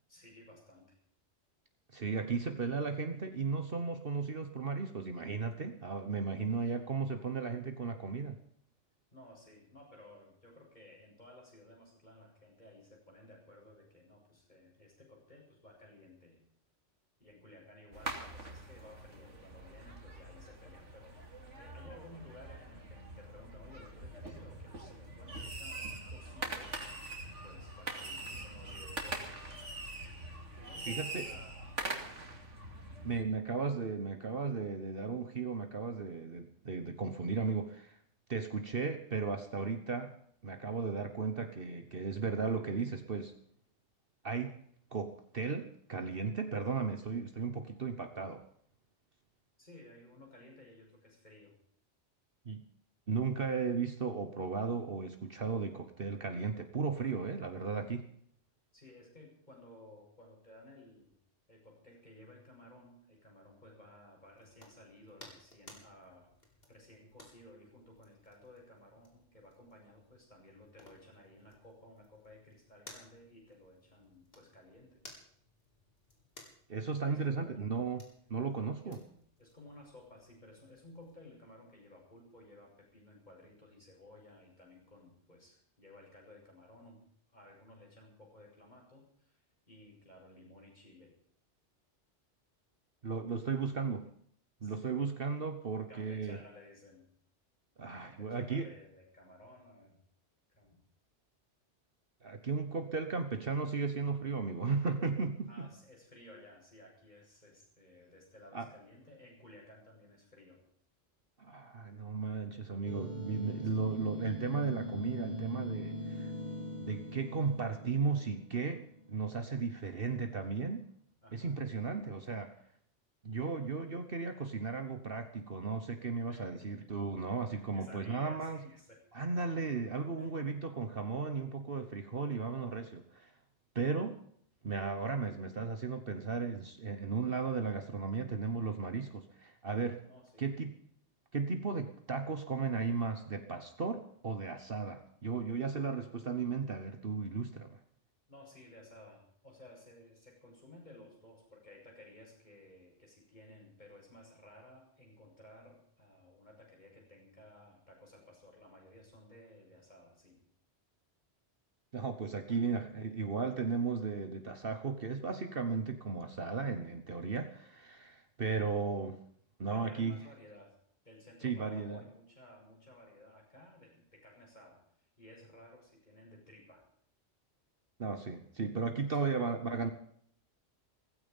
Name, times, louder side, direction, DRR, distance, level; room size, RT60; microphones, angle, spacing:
voice 1, 0.1-1.0 9.1-16.4 17.2-29.7 30.6-32.3 49.6-51.5 58.7-61.2 61.5-66.3 66.7-75.0 77.0-77.7 78.8-87.0 87.3-89.4 89.7-91.1 93.5-93.7 94.6-95.2 95.9-97.1 98.0-100.0 100.5-100.8 105.5-110.6 113.6-113.9 121.2-121.6 126.3-126.9 127.5-129.0 129.8-130.7 140.1-140.5 148.3-160.4 162.4-162.6 169.7-170.7 171.0-176.9 179.1-179.3, left 1 dB, 35° left, -1 dB, 8.1 m, -56 dB
voice 2, 1.9-8.4 30.9-31.3 33.0-38.0 38.3-40.1 40.4-43.3 44.2-44.6 44.9-48.4 52.5-52.6 53.1-58.1 76.7-78.0 78.3-79.0 93.0-94.0 94.6-96.4 97.8-98.7 102.2-105.7 108.5-108.7 111.4-116.3 116.8-120.9 121.3-122.5 123.2-128.6 129.1-133.3 133.7-134.2 134.6-140.0 140.4-140.7 141.3-147.8 161.9-169.2 169.6-170.2 171.4-172.0 178.0-179.9, right 5 dB, 50° right, 7 dB, 1.4 m, -35 dB
sound 1, 17.9-33.2, right 2 dB, 85° right, 3.2 m, -43 dB
sound 2, 64.2-81.2, left 1 dB, 55° left, 4.3 m, -60 dB
sound 3, 112.9-119.5, equal, 35° right, 3.3 m, -41 dB
17.0 x 15.5 x 5.5 m, 0.62 s
omnidirectional pair, 1.2 m